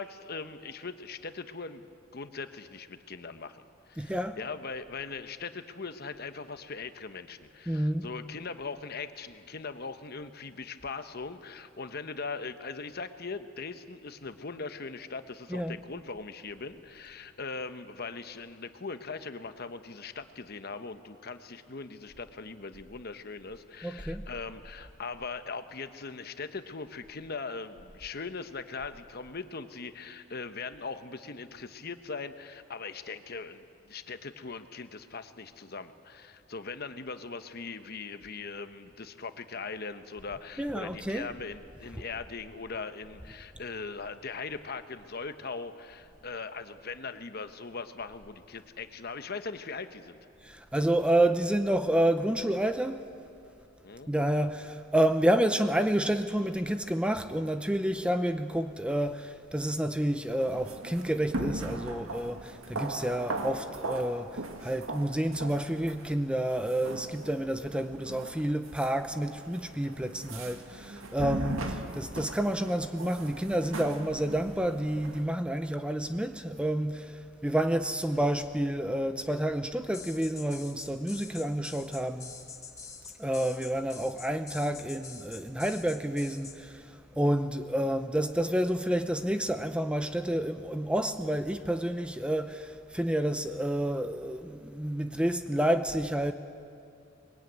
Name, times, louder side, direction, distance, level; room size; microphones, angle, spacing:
voice 1, 0.0-50.2 53.8-54.1, left 4 dB, 50° left, 1.0 m, -40 dB
voice 2, 4.0-4.4 7.7-8.1 15.5-15.9 23.8-24.2 40.6-41.3 41.9-42.0 50.4-53.1 54.1-77.1 77.4-82.3 83.2-86.8 87.2-96.3, right 1 dB, 5° right, 0.7 m, -29 dB
sound 1, 60.4-75.2, right 2 dB, 85° right, 2.0 m, -39 dB
sound 2, 79.9-86.6, left 5 dB, 15° left, 2.0 m, -45 dB
23.5 x 21.5 x 9.3 m
head